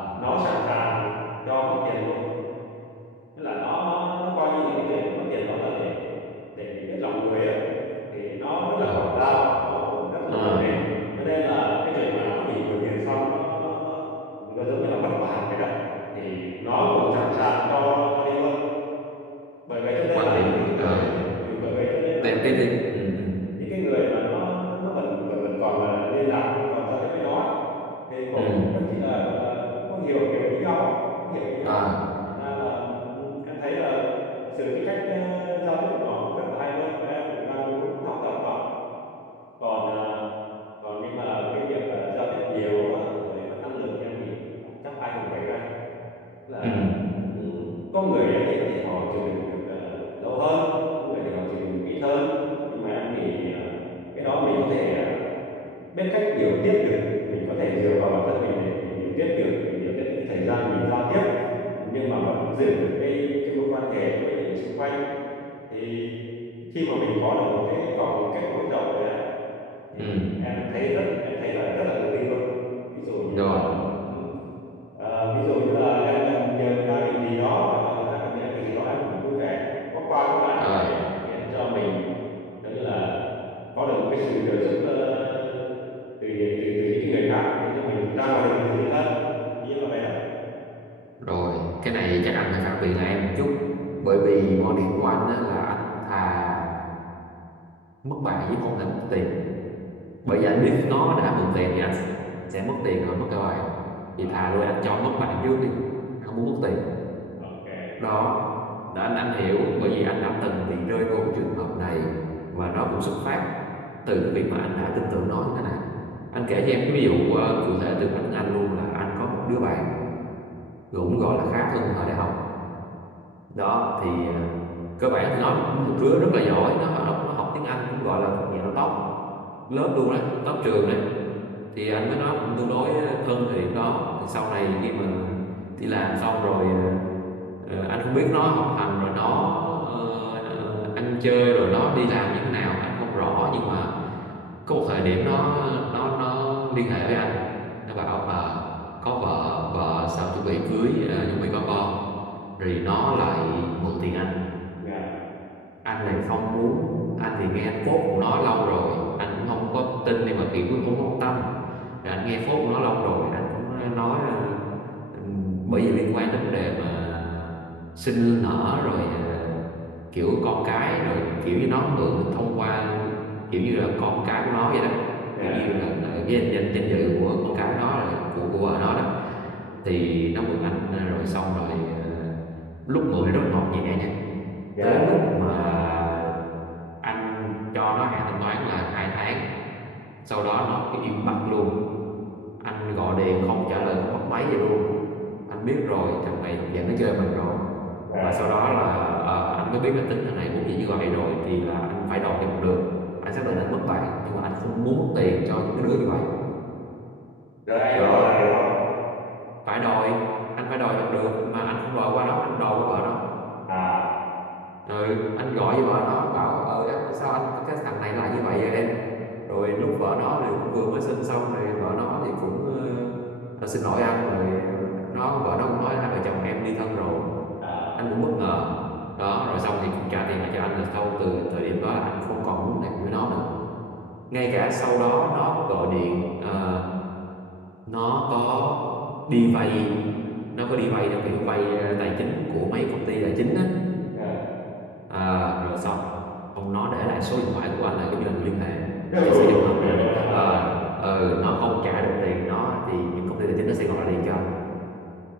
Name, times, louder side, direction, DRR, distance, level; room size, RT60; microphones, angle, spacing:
voice 1, 0.2-1.0 1.5-2.2 3.4-6.0 6.6-7.8 8.1-10.8 11.2-14.0 14.4-15.8 16.1-18.6 19.7-22.8 23.6-27.5 28.1-31.0 31.2-31.8 32.3-34.1 34.4-38.6 39.6-40.2 40.8-44.3 44.6-45.6 46.5-46.8 47.3-50.7 51.0-52.3 52.7-53.7 54.2-55.2 55.9-57.0 57.3-61.3 61.8-65.0 65.7-66.1 66.7-69.2 69.9-72.5 72.9-74.3 74.9-79.6 79.9-81.0 81.3-82.1 82.6-83.2 83.7-85.8 86.2-89.1 89.6-90.2 104.2-104.6 107.4-107.9 154.8-155.1 162.0-162.1 175.3-175.6 184.8-185.1 192.4-192.5 198.1-198.4 207.7-208.7 213.7-214.2 227.6-228.0 244.1-244.4 249.1-250.5, left 1 dB, 75° left, -6 dB, 1.1 m, -24 dB
voice 2, 10.3-10.7 20.0-21.1 22.2-23.3 28.3-28.7 31.6-32.0 46.6-47.0 70.0-70.3 73.3-73.7 80.6-80.9 91.2-93.6 94.0-96.9 98.0-99.4 100.2-102.0 102.5-103.7 104.2-105.7 106.2-106.8 108.0-108.4 108.9-112.2 112.5-113.5 114.1-115.8 116.3-120.0 120.9-122.3 123.5-124.5 125.0-129.0 129.7-131.0 131.8-135.4 135.8-137.0 137.6-143.9 144.7-147.4 147.9-148.6 149.0-152.0 152.6-154.3 155.8-161.5 162.0-164.6 165.1-167.5 168.0-169.6 170.1-173.2 173.5-175.0 175.4-179.6 179.8-182.3 182.8-184.1 184.8-186.3 187.0-189.5 190.3-191.8 192.6-194.9 195.5-197.6 198.2-202.8 203.2-206.3 207.9-208.3 209.6-210.2 210.6-213.2 214.9-219.0 219.5-223.1 223.6-227.3 227.9-228.7 229.2-233.5 234.3-236.9 237.9-239.0 239.3-239.9 240.5-243.7 245.1-246.0 246.5-248.9 249.2-250.0 250.3-250.7 251.0-254.5, right 1 dB, 55° right, 0 dB, 1.0 m, -24 dB
11.5 x 4.3 x 3.9 m, 2.7 s
head